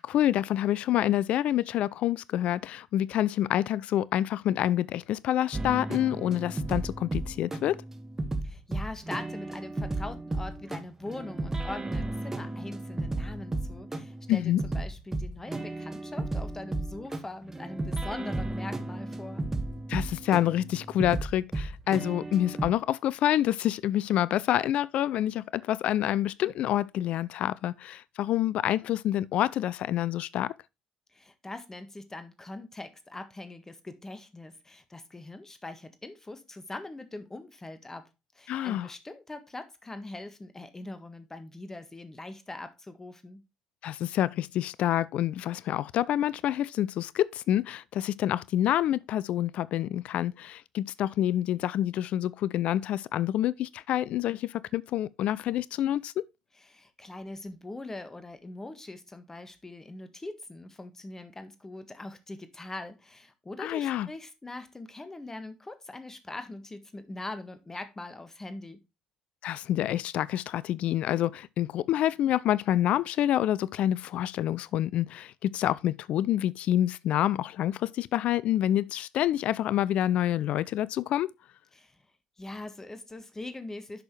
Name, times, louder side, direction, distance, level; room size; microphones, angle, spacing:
voice 1, 0.0-7.8 14.3-14.6 19.9-30.5 38.5-38.9 43.8-56.2 63.6-64.1 69.4-81.3, left 12 dB, 60° left, 0.4 m, -27 dB
hip hop, 5.5-22.7, right 2 dB, 15° right, 1.6 m, -34 dB
voice 2, 8.4-19.4 31.1-43.4 56.6-68.8 81.7-82.0 82.4-84.0, left 2 dB, 20° left, 1.6 m, -42 dB
10.5 x 6.2 x 3.2 m
hypercardioid pair, 55°, 2 cm